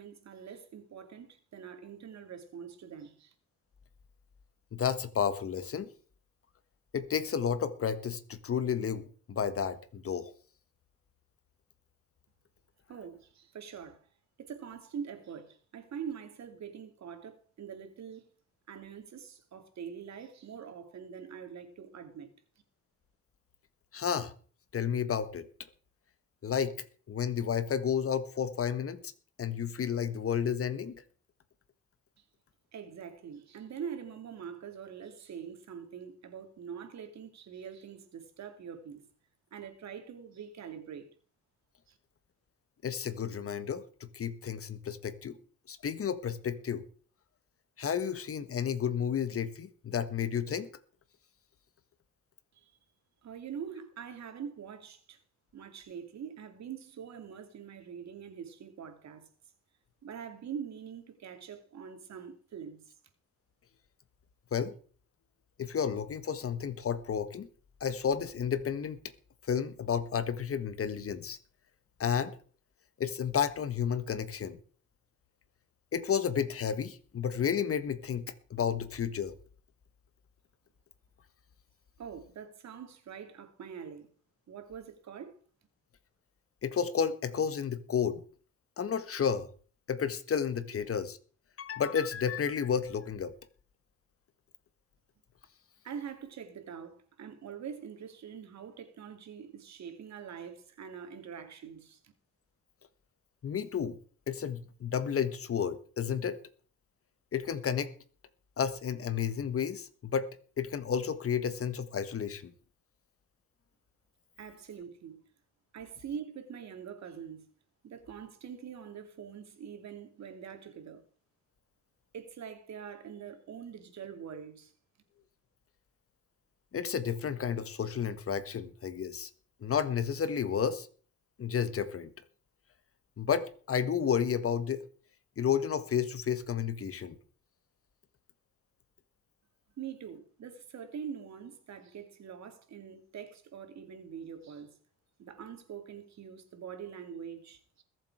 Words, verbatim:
are less important than our internal response to them. That's a powerful lesson. It takes a lot of practice to truly live by that, though. Oh, for sure. It's a constant effort. I find myself getting caught up in the little annoyances of daily life more often than I would like to admit. Ha! Tell me about it. Like when the Wi Fi goes out for five minutes and you feel like the world is ending? Exactly. And then I remember Marcus Aurelius saying something about not letting trivial things disturb your peace, and I try to recalibrate. It's a good reminder to keep things in perspective. Speaking of perspective, have you seen any good movies lately that made you think? Uh, you know, I haven't watched much lately. I have been so immersed in my reading and history podcasts, but I have been meaning to catch up on some films. Well, if you are looking for something thought provoking, I saw this independent film about artificial intelligence and its impact on human connection. It was a bit heavy, but really made me think about the future. Oh, that sounds right up my alley. What was it called? It was called Echoes in the Code. I'm not sure if it's still in the theaters, but it's definitely worth looking up. I'll have to check that out. I'm always interested in how technology is shaping our lives and our interactions. Me too. It's a double edged sword, isn't it? It can connect us in amazing ways, but it can also create a sense of isolation. Absolutely. I see it with my younger cousins. They're constantly on their phones even when they are together. It's like they are in their own digital worlds. It's a different kind of social interaction, I guess. Not necessarily worse, just different. But I do worry about the erosion of face to face communication. Me too. There's a certain nuance that gets lost in text or even video calls. The unspoken cues, the body language.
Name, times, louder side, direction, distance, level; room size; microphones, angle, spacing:
voice 1, 0.0-3.3 12.9-14.0 14.4-18.3 18.7-22.3 32.2-32.3 32.7-39.0 39.5-41.1 41.9-42.0 52.5-52.8 53.2-55.2 55.5-59.3 60.0-62.9 82.0-84.1 84.5-85.4 95.8-102.1 114.4-115.2 115.7-117.4 117.8-121.0 122.1-124.7 139.8-144.8 145.2-147.8, right 7 dB, 65° right, 2.8 m, -44 dB
voice 2, 4.7-5.9 6.9-10.3 23.9-24.3 24.7-25.5 26.4-29.1 29.4-31.0 42.8-45.4 45.7-46.8 47.8-50.7 64.5-64.7 65.6-67.5 67.8-69.0 69.4-71.4 72.0-72.4 73.0-74.6 75.9-79.3 86.6-88.2 88.8-89.5 89.9-91.2 91.6-93.3 103.4-104.0 104.3-106.4 107.3-107.9 108.6-110.3 110.6-112.5 126.7-129.3 129.6-130.9 131.4-132.1 133.2-134.9 135.4-137.2, left 7 dB, 50° left, 1.5 m, -31 dB
21.0 x 7.7 x 4.9 m
cardioid pair, 90°, 30 cm